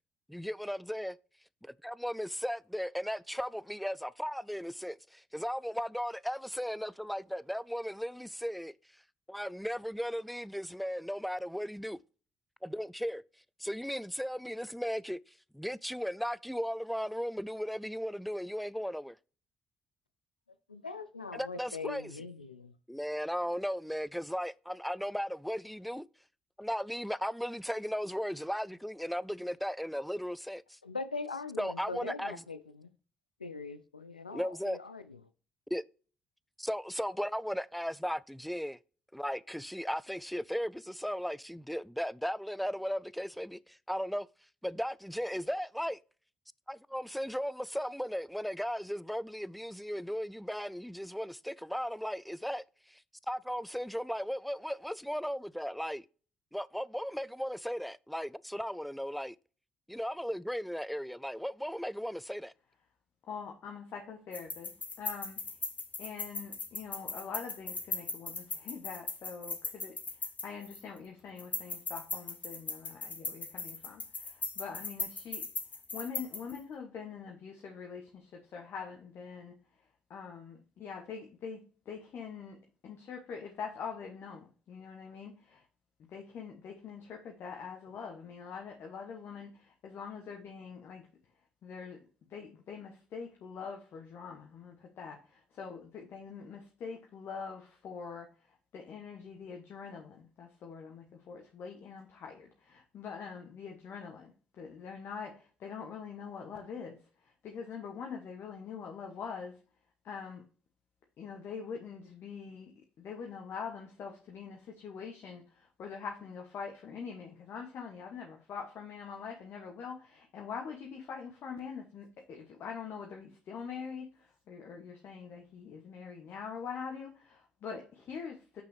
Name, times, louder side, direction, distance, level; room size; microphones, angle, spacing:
voice 1, 0.3-1.2 1.6-8.7 9.3-12.0 12.6-13.2 13.6-15.2 15.5-19.1 21.3-22.2 22.9-26.0 26.6-30.8 31.6-32.4 34.3-34.8 35.7-35.8 36.6-38.8 39.1-44.3 44.6-46.0 46.7-53.0 53.3-56.0 56.5-59.4 59.9-62.5, equal, ahead, 0.3 m, -36 dB
voice 2, 20.7-22.7 30.8-32.9 33.4-35.0, left 4 dB, 90° left, 0.4 m, -41 dB
voice 3, 63.3-64.7 65.0-65.4 66.0-75.4 75.9-79.6 80.1-82.6 82.8-85.6 86.1-91.1 91.6-92.0 92.3-98.3 98.7-107.0 107.4-109.5 110.0-110.4 111.2-112.7 113.0-128.6, left 6 dB, 55° left, 1.1 m, -44 dB
sound 1, 64.3-71.0 71.4-76.6, left 4 dB, 35° left, 1.3 m, -38 dB
6.0 x 5.6 x 3.3 m
figure-of-eight pair, 45°, 5 cm